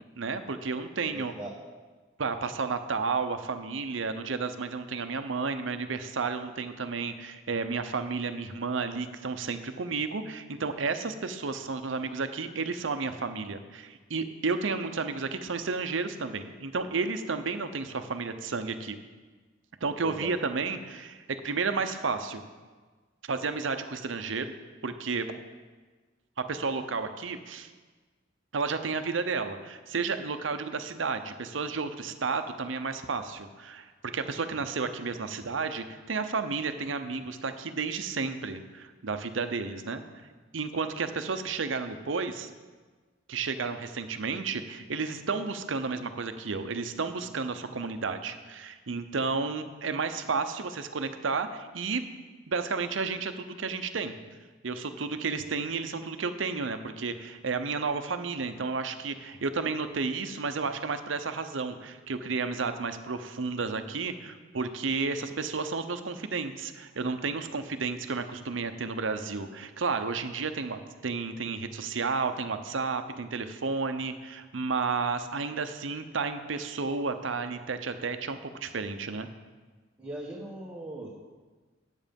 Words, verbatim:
né? Porque eu não tenho Exato. para passar o Natal, a família, no Dia das Mães eu não tenho a minha mãe, no meu aniversário eu não tenho também é, minha família, minha irmã ali que estão sempre comigo. Então essas pessoas que são os meus amigos aqui, eles são a minha família. E eu tenho muitos amigos aqui que são estrangeiros também. Então eles também não têm sua família de sangue aqui. Então o que eu via Exato. também é que primeiro é mais fácil fazer amizade com o estrangeiro, porque a pessoa local aqui, ela já tem a vida dela. Seja local, eu digo da cidade. Pessoas de outro estado também é mais fácil. Porque a pessoa que nasceu aqui mesmo na cidade, tem a família, tem amigos, está aqui desde sempre, da vida deles, né? Enquanto que as pessoas que chegaram depois, que chegaram recentemente, eles estão buscando a mesma coisa que eu. Eles estão buscando a sua comunidade. Então, é mais fácil você se conectar e, basicamente, a gente é tudo que a gente tem. Eu sou tudo que eles têm e eles são tudo que eu tenho, né? Porque é a minha nova família. Então eu acho que eu também notei isso, mas eu acho que é mais por essa razão que eu criei amizades mais profundas aqui, porque essas pessoas são os meus confidentes. Eu não tenho os confidentes que eu me acostumei a ter no Brasil. Claro, hoje em dia tem, tem, tem rede social, tem WhatsApp, tem telefone, mas ainda assim tá em pessoa, tá ali tete a tete, é um pouco diferente, né? E aí no,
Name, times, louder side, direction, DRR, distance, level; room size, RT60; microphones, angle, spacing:
voice 1, 0.2-1.3 2.2-19.0 19.8-22.4 23.3-24.5 24.8-25.3 26.5-27.7 28.5-40.2 40.5-42.5 43.3-52.0 52.5-54.2 54.6-79.3, right 4 dB, 80° right, 9 dB, 0.7 m, -32 dB
voice 2, 1.1-1.5 20.0-20.3 80.0-81.1, right 1 dB, 10° right, -6 dB, 1.2 m, -39 dB
9.8 x 8.1 x 5.3 m, 1.4 s
head